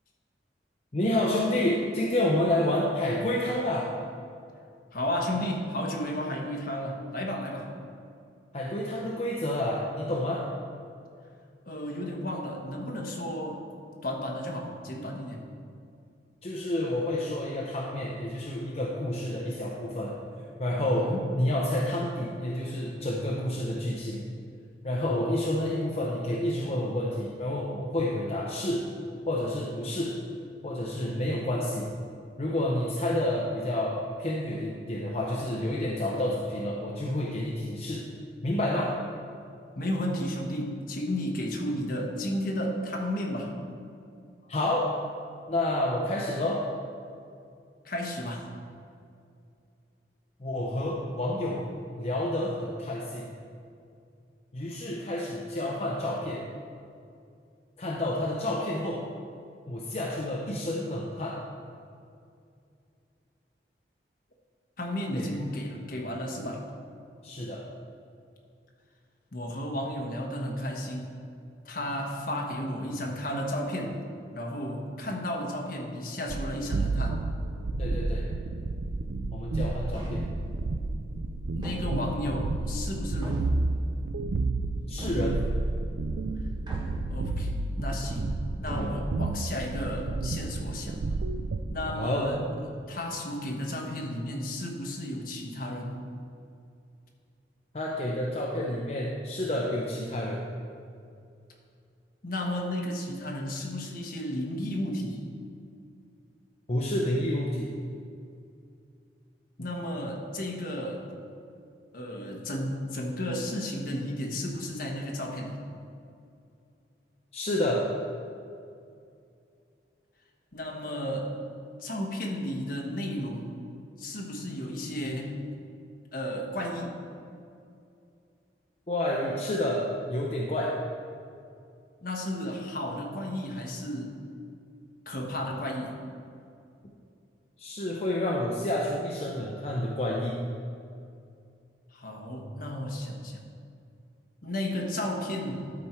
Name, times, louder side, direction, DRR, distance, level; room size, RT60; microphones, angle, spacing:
voice 1, 0.9-3.9 8.5-10.5 16.4-20.2 20.6-24.2 24.8-28.9 29.3-30.2 30.6-31.9 32.4-38.0 38.4-38.9 44.5-44.9 45.5-46.6 50.4-51.6 52.0-53.3 54.5-56.4 57.8-59.0 59.7-61.4 65.1-65.3 67.2-67.7 77.8-78.3 79.3-80.2 84.9-85.4 88.7-88.9 91.9-92.3 97.7-100.4 106.7-107.7 117.3-117.9 128.9-130.8 137.6-140.4, left 1 dB, 35° left, -3 dB, 0.7 m, -29 dB
voice 2, 4.9-7.7 11.6-13.6 14.0-15.5 20.7-21.2 39.7-43.5 47.8-48.5 64.8-66.6 69.3-71.2 71.6-74.0 74.3-77.2 81.5-83.5 87.1-91.0 91.7-92.5 92.9-96.0 102.2-105.2 109.6-111.1 111.9-115.6 120.5-121.3 121.8-123.5 124.0-125.4 126.1-126.9 132.0-134.1 135.1-136.0 141.9-143.4 144.4-145.7, left 1 dB, 55° left, 0 dB, 1.2 m, -33 dB
sound 1, 76.3-91.8, right 3 dB, 80° right, 0.4 m, -31 dB
sound 2, 79.9-80.6 81.6-82.3 83.2-83.9 85.0-85.6 86.7-87.3 88.7-89.3, equal, 25° right, 1.3 m, -36 dB
12.0 x 4.4 x 4.5 m, 2.5 s
head